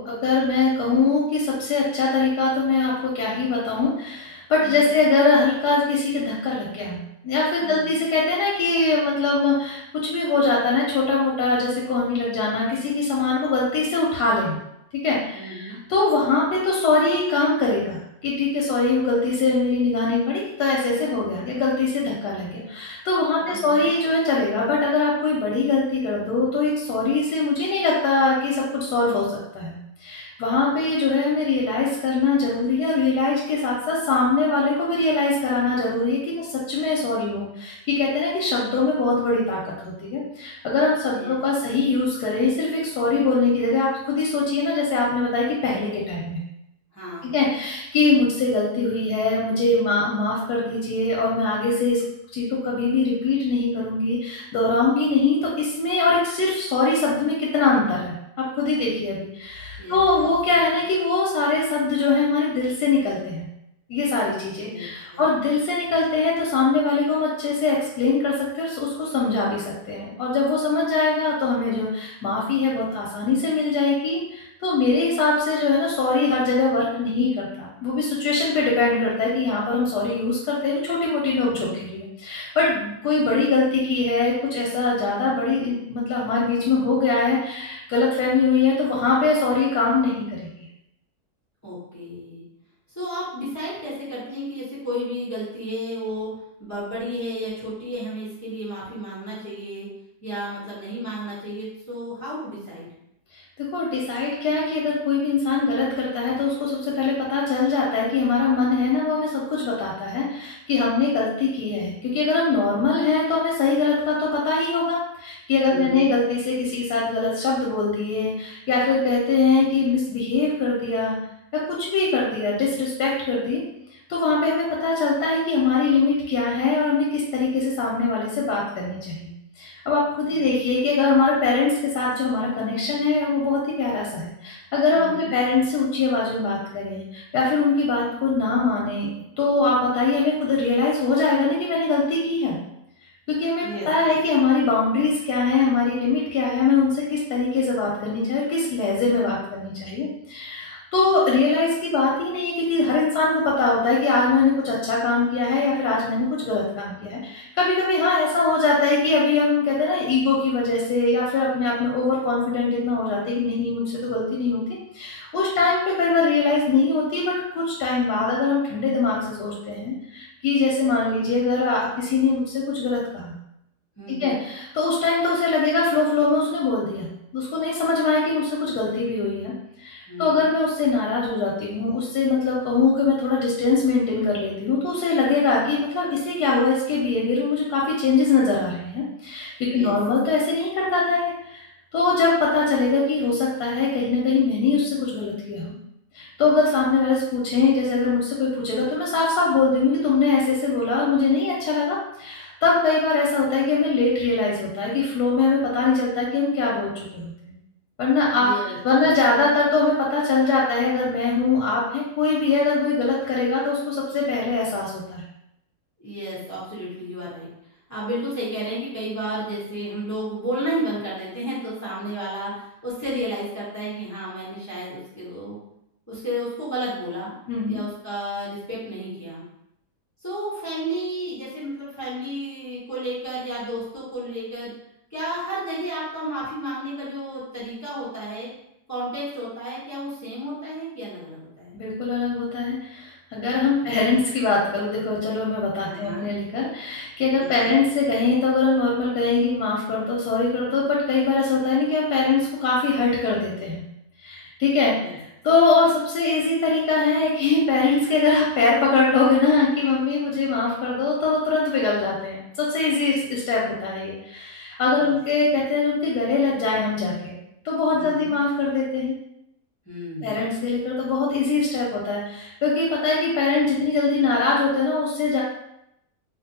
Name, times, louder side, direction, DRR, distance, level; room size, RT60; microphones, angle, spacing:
voice 1, 0.0-7.0 7.2-14.6 15.0-46.4 47.2-52.0 52.3-63.5 63.9-90.4 103.7-121.1 121.5-123.6 124.1-129.3 129.6-142.6 143.3-164.6 164.9-173.3 174.1-177.1 177.3-179.5 179.8-191.7 191.9-195.7 196.1-207.5 208.0-208.5 208.8-215.2 227.5-227.8 241.7-253.8 254.2-267.4 267.6-269.2 270.2-275.4, left 4 dB, 85° left, -3 dB, 1.2 m, -22 dB
voice 2, 4.6-5.0 7.6-8.0 15.3-15.8 23.4-23.8 41.1-41.4 46.9-47.3 59.8-60.6 64.7-65.2 91.6-92.4 93.0-96.3 96.6-99.9 100.2-102.9 115.7-116.2 130.2-130.5 134.9-135.4 143.6-144.2 174.0-174.4 180.1-180.5 189.7-190.0 208.4-209.4 216.0-217.5 217.9-225.6 226.1-227.4 227.7-229.4 230.2-234.7 235.1-238.5 238.9-241.7 243.8-244.1 245.9-246.2 247.4-247.8 255.0-255.2 264.9-265.1 267.9-268.3 269.9-270.5, equal, 15° left, -9 dB, 0.7 m, -32 dB
2.5 x 2.5 x 2.7 m, 0.81 s
omnidirectional pair, 1.7 m